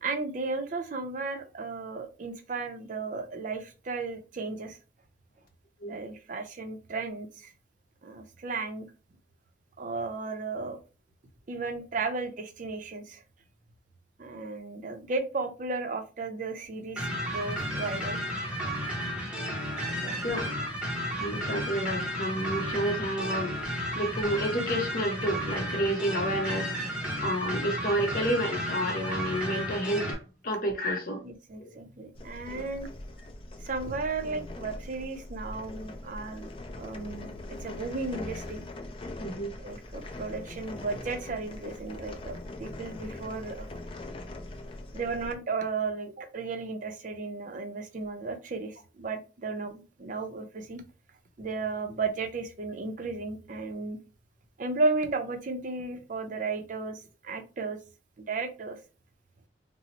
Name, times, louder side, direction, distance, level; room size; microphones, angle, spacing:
voice 1, 0.0-4.8 5.9-7.5 8.0-8.9 9.8-10.8 11.5-13.2 14.2-18.2 20.0-20.2 31.2-32.9 33.6-38.7 39.6-43.7 44.9-50.8 51.4-54.0 54.6-57.8 58.2-58.8, right 3 dB, 50° right, 0.5 m, -34 dB
sound 1, 17.0-30.1, equal, 5° right, 0.8 m, -33 dB
voice 2, 20.2-20.6 21.2-31.3 31.6-31.7 39.2-39.6, equal, 50° left, 0.7 m, -30 dB
sound 2, 32.1-45.3, left 2 dB, 30° left, 0.4 m, -42 dB
2.8 x 2.0 x 3.9 m
head